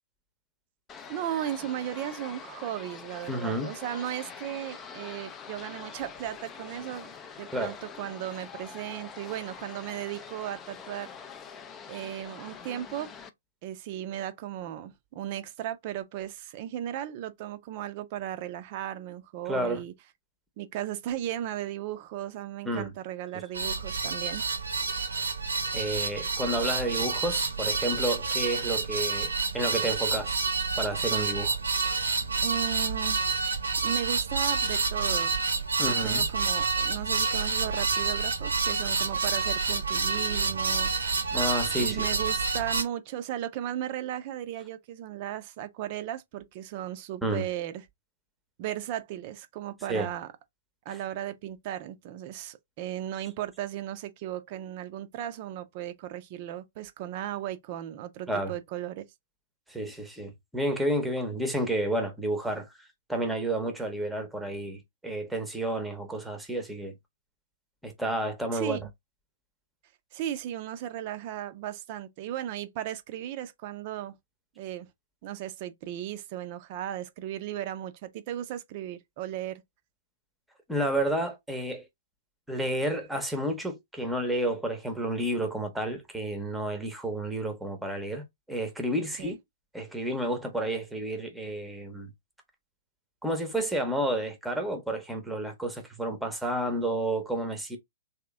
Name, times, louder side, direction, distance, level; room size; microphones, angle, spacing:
sound 1, 0.9-13.3, left 6 dB, 15° left, 0.5 m, -45 dB
voice 1, 1.1-11.1 11.9-13.1 13.6-19.9 20.6-24.4 32.4-33.2 33.8-35.3 35.8-40.9 41.8-47.8 48.6-50.3 50.9-59.0 68.5-68.9 70.1-74.1 74.6-74.9 75.2-79.6 89.2-89.4, right 11 dB, 35° right, 0.6 m, -36 dB
voice 2, 3.3-3.7 7.5-7.8 19.5-19.8 22.6-22.9 25.7-30.4 30.8-31.6 35.8-36.3 41.3-42.1 47.2-47.4 49.9-50.1 50.9-51.0 58.3-58.6 59.7-62.7 63.1-66.9 67.8-68.8 80.7-81.8 82.5-89.4 89.7-92.1 93.2-97.8, right 1 dB, 5° right, 0.9 m, -31 dB
sound 2, 23.5-42.8, right 4 dB, 70° right, 0.9 m, -28 dB
3.3 x 2.9 x 3.5 m
figure-of-eight pair, 120°, 0 cm